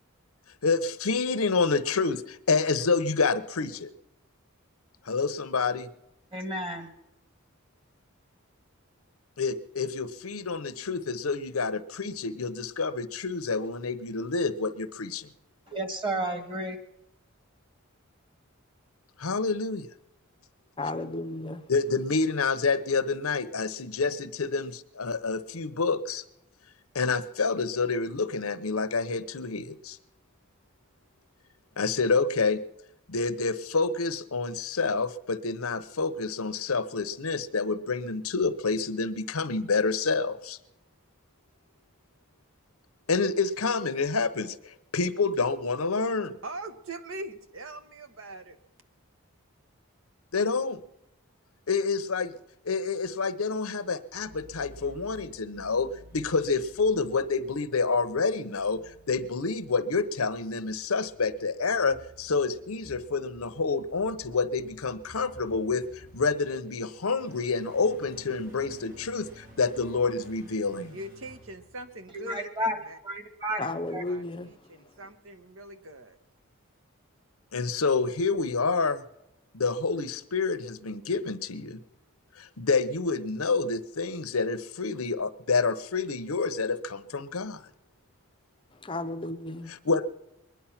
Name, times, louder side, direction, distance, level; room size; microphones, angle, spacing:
voice 1, 0.6-3.9 5.0-5.9 9.4-15.3 19.2-19.9 21.7-26.2 26.9-30.0 31.8-32.6 33.1-40.6 43.1-46.4 50.3-50.8 51.7-52.4 52.7-58.8 59.1-71.0 77.5-79.0 79.5-81.8 82.4-87.6 89.8-90.0, left 4 dB, 90° left, 0.9 m, -28 dB
voice 2, 6.3-6.9 15.7-16.8 72.1-72.8 73.0-73.6 73.9-74.0, right 1 dB, 20° right, 1.7 m, -31 dB
voice 3, 20.8-21.7 73.6-75.1 88.7-89.8, left 2 dB, 25° left, 0.6 m, -34 dB
voice 4, 46.4-48.6 70.9-73.0 73.9-76.2, right 1 dB, 70° right, 1.2 m, -42 dB
sound 1, 54.1-72.3, right 1 dB, 45° right, 3.6 m, -53 dB
22.5 x 10.5 x 5.8 m
head